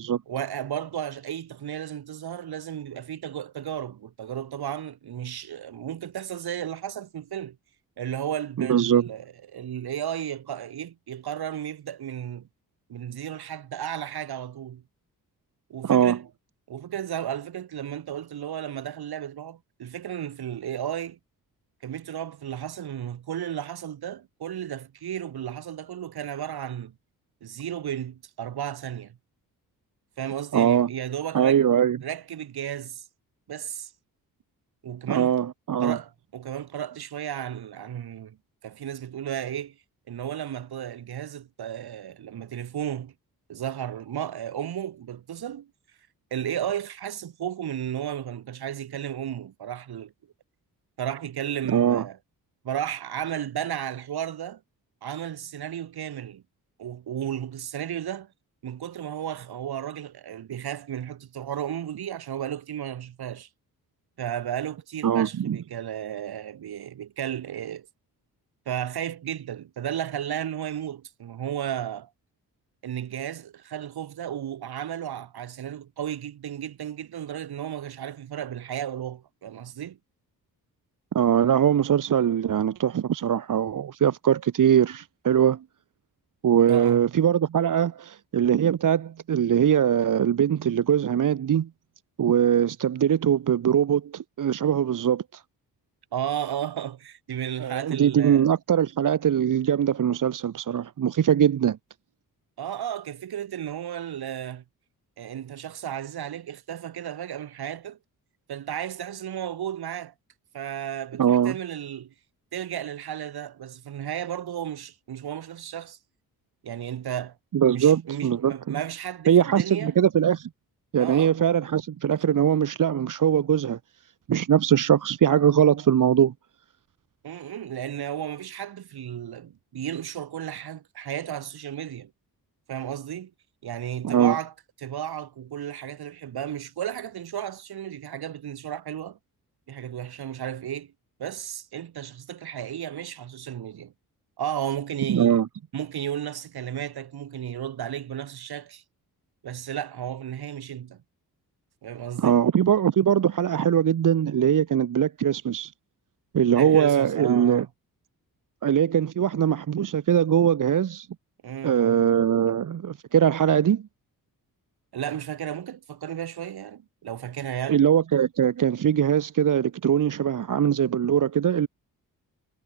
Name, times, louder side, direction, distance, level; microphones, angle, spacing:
voice 1, 0.3-7.6 8.0-9.2 9.5-12.5 12.9-14.8 15.7-16.2 16.7-21.2 21.8-26.9 27.4-29.2 30.2-31.6 32.0-33.0 33.5-33.9 34.8-35.4 35.8-38.4 38.6-39.8 40.1-43.1 43.5-45.7 46.3-50.1 51.0-52.2 52.6-54.6 55.0-56.4 56.8-58.3 58.6-63.5 64.2-67.9 68.6-72.1 72.8-80.0 86.7-87.1 96.1-98.5 102.6-104.6 105.2-108.0 108.5-110.1 110.5-112.1 112.5-116.0 116.6-117.4 117.7-120.0 121.0-121.3 127.2-132.1 132.7-133.3 133.6-134.5 134.8-139.2 139.7-140.9 141.2-143.9 144.4-145.4 145.7-148.8 149.4-151.0 151.8-152.4 156.5-157.7 161.4-162.0 164.9-167.8, right 10 dB, 80° right, 6.7 m, -33 dB
voice 2, 8.6-9.0 15.8-16.2 30.5-30.9 31.3-32.0 35.1-36.0 51.7-52.0 65.0-65.6 81.1-85.6 86.4-91.7 92.2-95.4 97.6-101.8 111.2-111.5 117.5-118.8 119.3-120.5 120.9-123.8 124.3-126.3 134.0-134.4 145.1-145.5 152.2-155.7 156.3-157.7 158.6-161.1 161.6-163.9 167.7-171.7, right 9 dB, 55° right, 1.2 m, -21 dB
cardioid pair, 100°, 37 cm